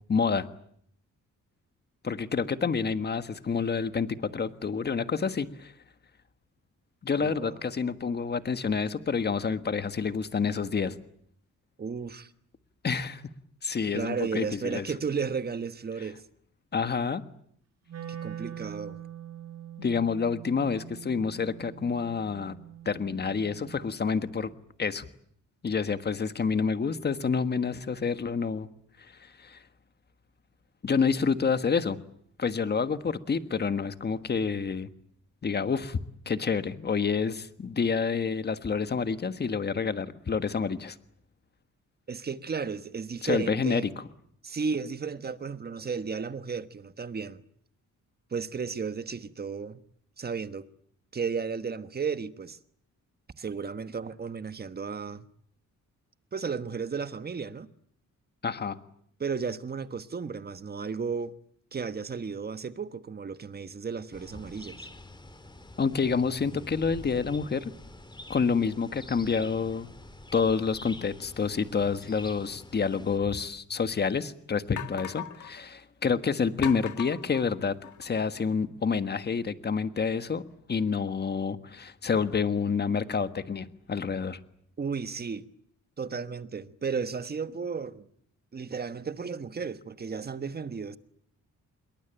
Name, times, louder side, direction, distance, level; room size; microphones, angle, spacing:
voice 1, 0.1-0.5 2.0-5.7 7.0-10.9 12.8-13.2 13.6-14.8 16.7-17.2 19.8-22.6 22.8-24.5 24.8-25.1 25.6-28.7 29.0-29.6 30.8-32.0 32.4-34.9 35.4-36.0 36.2-41.0 43.2-43.9 58.4-58.8 65.8-67.7 68.3-69.9 70.3-80.4 80.7-84.4, left 5 dB, 35° left, 1.5 m, -28 dB
voice 2, 7.2-7.6 11.8-12.3 13.9-16.2 18.1-19.0 42.1-43.9 44.4-47.4 48.3-49.8 50.2-50.7 51.1-52.6 53.4-55.3 56.3-57.7 59.2-61.3 61.7-64.9 84.8-85.4 86.0-88.1 88.5-91.0, right 5 dB, 30° right, 1.3 m, -34 dB
Wind instrument woodwind instrument, 17.9-24.0, right 10 dB, 55° right, 5.8 m, -43 dB
sound 1, 64.1-73.2, left 2 dB, 15° left, 2.8 m, -47 dB
sound 2, 73.4-73.5 74.1-74.2 74.8-75.5 76.6-78.1, left 10 dB, 70° left, 1.6 m, -39 dB
26.5 x 22.5 x 9.0 m
wide cardioid pair, 140°, 31 cm